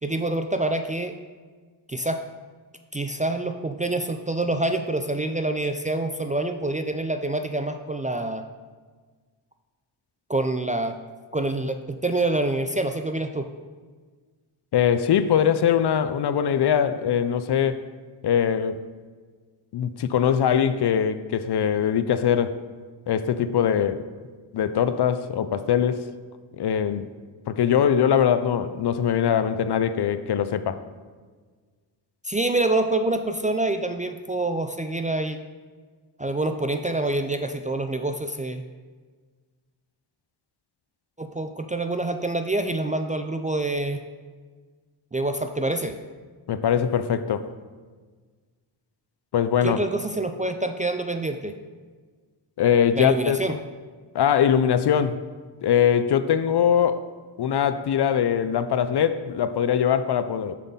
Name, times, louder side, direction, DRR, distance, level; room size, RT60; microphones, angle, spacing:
voice 1, 0.0-1.1 1.9-2.2 2.9-8.4 10.3-11.0 11.3-13.5 32.2-35.4 36.2-38.6 41.2-44.0 45.1-46.0 49.6-51.5 53.0-53.6, right 2 dB, 20° right, 6 dB, 0.3 m, -26 dB
voice 2, 14.7-17.8 18.2-18.8 19.7-22.6 23.1-24.0 24.5-26.0 26.6-27.1 27.5-30.8 46.5-47.5 49.3-49.8 52.6-53.6 54.1-55.2 55.6-57.0 57.4-60.6, left 8 dB, 60° left, 12 dB, 0.5 m, -22 dB
7.3 x 3.9 x 5.5 m, 1.5 s
cardioid pair, 55°, 47 cm